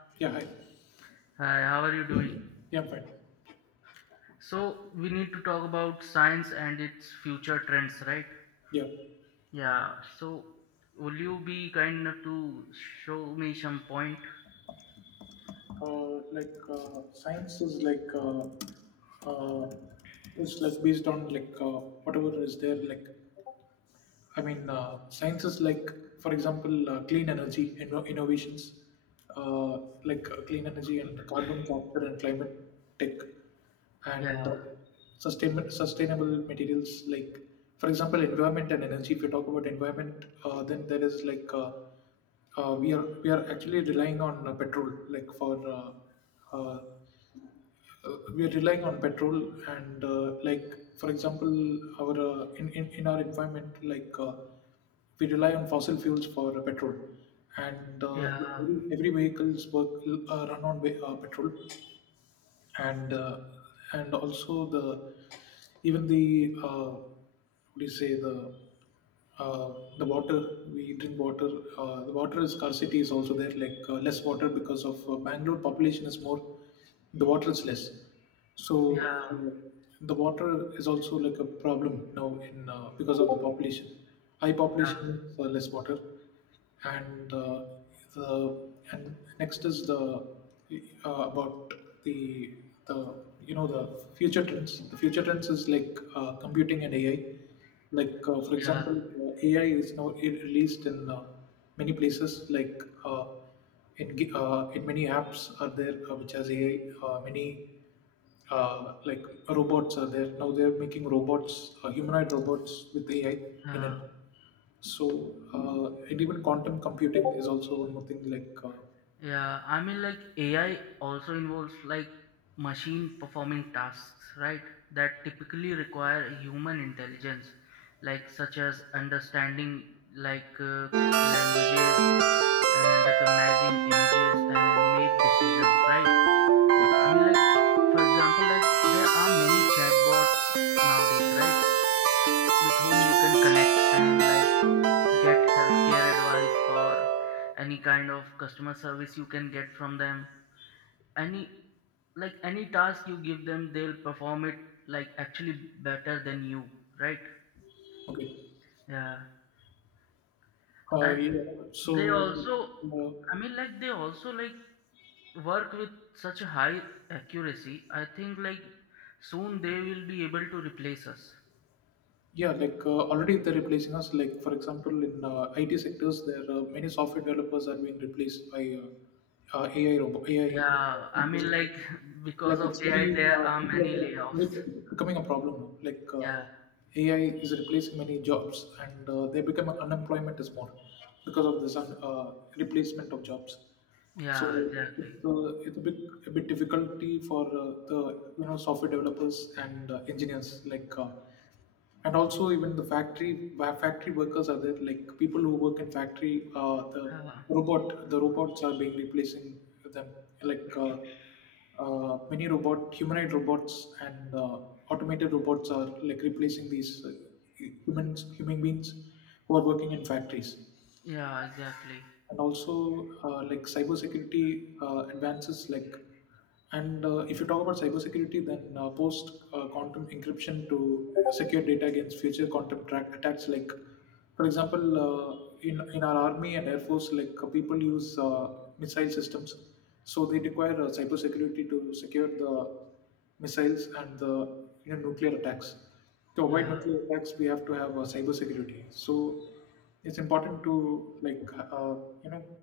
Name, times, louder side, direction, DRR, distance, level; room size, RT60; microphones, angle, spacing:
voice 1, 0.2-0.5 2.1-2.2 2.7-3.1 3.5-3.6 8.7-8.9 15.7-18.5 19.1-19.8 20.4-23.0 24.3-25.8 26.2-28.7 29.3-32.5 33.0-33.1 34.0-34.6 35.2-37.3 37.8-40.1 40.4-41.7 42.5-45.9 46.5-46.8 47.4-47.5 48.0-50.6 51.0-54.4 55.2-57.0 57.5-62.0 62.7-63.4 63.8-65.0 65.3-67.0 67.8-68.5 69.4-76.4 77.1-77.9 78.6-79.5 80.0-83.9 84.4-86.0 86.8-87.6 88.1-88.6 88.9-89.1 89.4-90.2 90.7-91.8 92.0-92.5 92.9-93.2 93.5-97.2 97.9-101.3 101.8-102.7 103.0-103.3 104.0-107.6 108.5-113.4 113.7-113.9 114.8-118.8 132.6-132.8 136.8-137.0 143.0-143.1 150.6-150.7 157.6-158.4 160.9-162.4 162.8-163.2 165.0-165.3 172.3-178.9 179.5-180.6 180.9-181.5 182.5-186.3 186.9-193.6 194.4-194.7 195.2-196.0 196.2-201.1 202.0-207.1 207.5-209.5 209.9-210.1 210.4-211.0 211.8-214.6 214.9-217.2 217.6-218.9 219.5-220.6 222.3-225.9 226.7-229.2 229.5-233.7 234.4-238.5 238.8-239.5 240.1-242.7 243.4-244.5 244.9-245.7 246.4-249.4 250.0-252.4, left 11 dB, 60° left, 6 dB, 3.4 m, -31 dB
voice 2, 1.0-2.3 3.8-8.4 8.7-8.8 9.5-10.4 11.0-15.7 17.3-17.4 20.0-20.4 31.4-31.6 34.2-34.6 58.1-58.7 78.9-79.4 84.8-85.0 98.6-98.9 113.6-114.0 119.2-122.1 122.6-124.6 124.9-125.1 125.5-129.8 130.1-130.9 131.2-137.4 137.9-140.3 140.8-141.5 142.6-144.5 145.1-150.3 150.7-150.9 151.2-151.5 152.2-154.5 154.9-156.7 157.0-157.3 158.9-159.3 161.0-161.2 161.9-162.7 163.3-164.5 165.3-165.9 166.1-166.8 167.1-168.6 168.9-171.4 180.5-184.6 186.2-186.5 194.2-194.9 207.1-207.4 211.0-211.6 221.0-222.1 246.5-246.8, left 13 dB, 80° left, 7 dB, 1.6 m, -33 dB
sound 1, 130.9-147.5, right 10 dB, 40° right, 1.4 m, -23 dB
27.5 x 19.5 x 9.3 m, 0.80 s
supercardioid pair, 115°, 37 cm